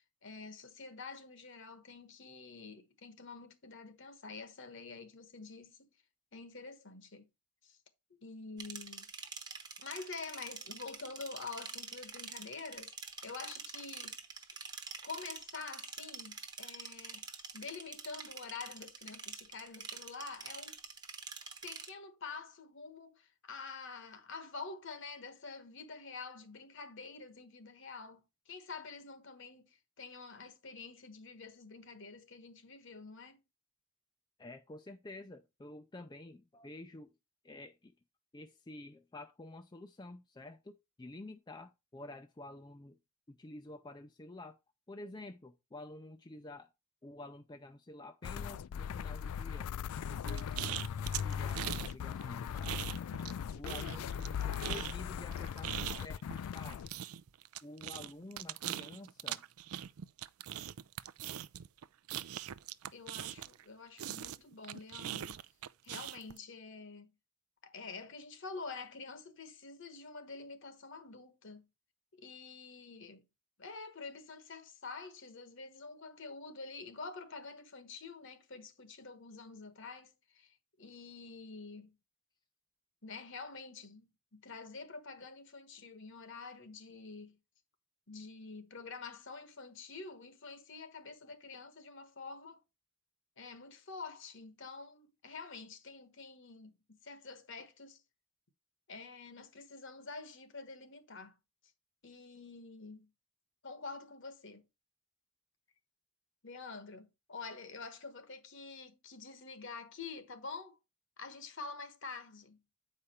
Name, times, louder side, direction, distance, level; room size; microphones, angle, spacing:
voice 1, 0.2-5.9 6.3-7.3 7.6-7.8 8.1-9.1 9.8-12.9 13.2-14.2 15.0-17.3 17.5-20.8 21.6-33.4 53.9-54.0 62.9-65.4 65.8-67.1 67.6-71.7 72.1-73.3 73.6-82.0 83.0-87.4 88.1-92.6 93.4-98.0 98.9-101.4 102.0-103.1 103.6-104.7 106.4-110.8 111.2-112.6, left 4 dB, 55° left, 1.2 m, -47 dB
sound 1, 8.6-21.9, right 4 dB, 20° right, 0.9 m, -46 dB
voice 2, 34.4-37.1 37.4-37.9 38.3-43.0 43.3-44.6 44.9-46.7 47.0-49.7 50.1-50.9 51.2-52.9 53.5-57.1 57.6-59.4, left 2 dB, 20° left, 0.4 m, -50 dB
tb field street, 48.2-56.9, left 8 dB, 80° left, 0.3 m, -39 dB
sound 2, 50.3-51.9 52.2-53.4 53.7-63.6 64.0-66.4, right 11 dB, 75° right, 0.4 m, -41 dB
8.3 x 5.0 x 4.2 m
head